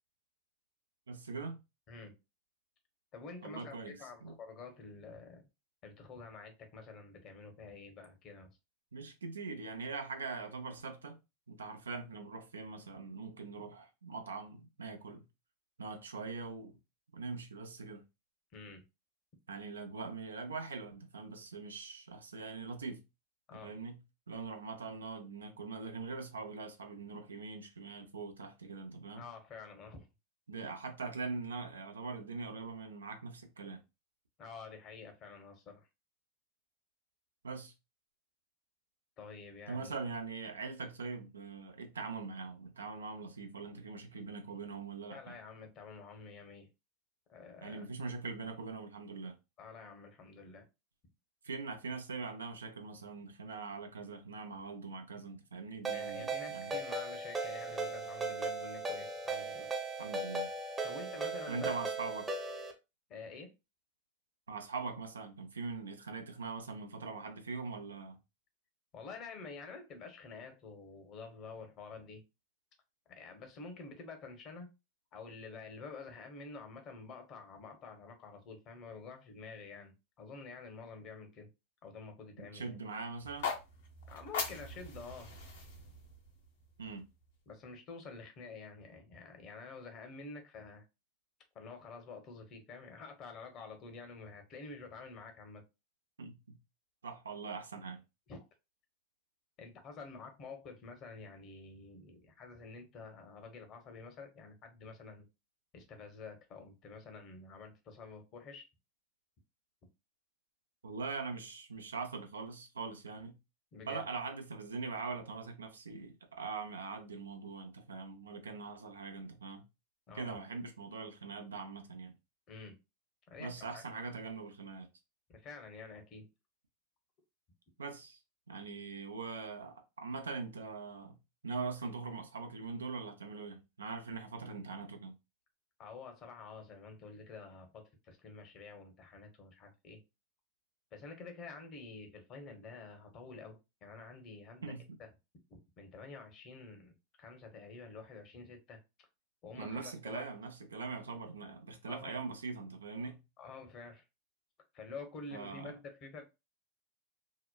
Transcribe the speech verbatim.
بس كده. امم طب وانت والله مثلا بعيد كويس. عن الخروجات ال- اللي بتخرجها مع عيلتك مثلا بتعملوا فيها ايه بقى كده مثلا؟ مش كتير يعني، هي حاجة يعتبر ثابتة. انت عارفين احنا بنروح فين مثلا؟ ممكن نروح مطعم ناكل، نقعد شوية و... ونمشي بس كده. امم يعني الأجواء الأجواء حلوة أنت فاهم، بس مش أحسن يعني، لطيف. أنت اه. فاهمني؟ لو نروح مطعم نقعد ناكل ما- لكن غير أصحابي، لا أصحابي بنروح يمين شمال فوق تحت كده أنت فاهم. اه فعلا اه. ده حتى هتلاقي إن لا- يعتبر الدنيا قريبة من معاك نفس الكلام. اه دي حقيقة فعلا اه الصراحة. بس طيب أنت يعني. مثلا يعني عيلتك طيب، آه، إيه التعامل معاهم؟ التعامل معاهم لطيف ولا أنت في مشاكل بينك وبينهم ولا لا لا لأ؟ يا عم التعامل معاهم مية مية. يعني آه. مفيش مشاكل بينك وبينهم الحمد لله. آه لا يا عم الحمد لله. في في ناس تانية عندها مشاكل، مثلا خناقة على كذا، خناقة مع والده مع كذا أنت فاهمني هي دي. في ناس كتير يعني معاها مشاكل يعني، بس الحمد لله الدنيا كويسة الحمد لله. الحمد لله. طب وانت طب مثلا أنت مع بقى. أصحابك، آه ايه. مع اصحابك مثلا كان في من اتخانقت خناقه مثلا من فتره مع حد فيهم ولا؟ والله لا ما- يعني ما بتبقاش خناقات وضرب بقى والحوارات دي. يعني بس ممكن بتبقى تنشنة. او اللي بقى اللي ببقى زهقان منه عامة بقطع بقطع العلاقة على طول فاهم، ما بيوجعش دماغي يعني، اظن يعني المعظم بيعمل كده. او ده المفروض يتعمل يعني. بتشد معاه مثلا؟ آه ممكن اشد اه. امم. بس مش توصل لخناقة يعني يعني, يعني انا لو زهقان منك ف فاللي هو خلاص بقى طز فيك فاهم يعني هقطع العلاقة على طول يعني، وما- هتلاقيني مش بتعامل معاك عامة. صح والله، احسن حاجه. انت حصل معاك موقف مثلا يعني حاسس ان انت راجل عصبي مثلا، يعني حد مثلا استفزك فقمت مثلا عملت تصرف وحش؟ والله انا مش مش عصبي خالص خالص يعني. فلا، بجد. لو حد استفزني بحاول اتماسك نفسي، أعمل- اعدي الموضوع انت فاهم، ولا كان حصل حاجه انت فاهم. كده ما اه. بحبش موضوع الخناقات ده عامه يعني. امم هي بس احسن حاجه تجنب الخناقات. فعلا يعني اكيد. بس يعني وعامه انت ناوي اصلا تخرج مع اصحابك اليومين دول ولا هتعملوا ايه؟ انا عارف ان احنا فتره امتحانات وكده. هو صراحة اه زي ما انت قلت كده فترة تسليم مشاريع وامتحانات ومش عارف ايه. بس انا كده كده عندي في الفاينل ده هطول قوي يعني، انا عندي هبدأ كده من تمانية وعشرين خمسة تقريبا ل واحد وعشرين ستة، وهم ما نفس خمس مواد. الكلام نفس الكلام يعتبر، ن- باختلاف اه. ايام بسيطه انت فاهمني. اه فعلا. فاللي هو كل ما في آه. مادة في فرق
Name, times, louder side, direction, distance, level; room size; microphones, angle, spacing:
voice 1, 1.1-1.6 3.4-3.9 4.2-4.4 8.9-11.2 11.5-15.2 15.8-16.7 17.1-18.0 19.5-23.0 23.6-24.0 24.3-29.3 30.5-33.8 37.4-37.7 39.7-45.3 47.6-49.4 51.4-56.7 60.0-60.5 61.5-62.3 64.5-68.2 82.4-83.5 86.8-87.1 96.2-96.6 97.0-98.0 110.8-113.4 113.9-119.6 120.1-122.2 123.4-124.9 127.8-128.2 128.5-131.2 131.4-135.2 144.6-144.9 149.6-153.2 155.3-155.7, right 4 dB, 90° right, 0.5 m, -42 dB
voice 2, 3.1-5.5 5.8-8.5 18.5-18.8 23.5-23.8 29.2-30.1 34.4-35.9 39.2-39.9 45.1-46.7 47.3-47.9 49.6-50.7 55.9-59.7 60.8-61.8 63.1-63.5 68.9-72.2 73.1-74.7 75.1-81.5 81.8-82.8 84.1-85.3 87.5-90.8 91.5-95.6 98.3-98.4 99.6-105.3 105.7-108.6 113.7-114.1 120.1-120.4 122.5-122.8 123.3-123.8 125.3-126.3 135.8-140.0 140.9-144.7 145.0-145.1 145.5-148.8 149.4-150.3 151.9-152.1 153.4-154.0 154.7-156.2, left 4 dB, 45° left, 0.9 m, -49 dB
Ringtone, 55.8-62.7, right 3 dB, 20° right, 0.7 m, -37 dB
sound 1, 83.2-87.3, left 4 dB, 80° left, 1.1 m, -42 dB
2.8 x 2.1 x 2.2 m
hypercardioid pair, 95°, 0 cm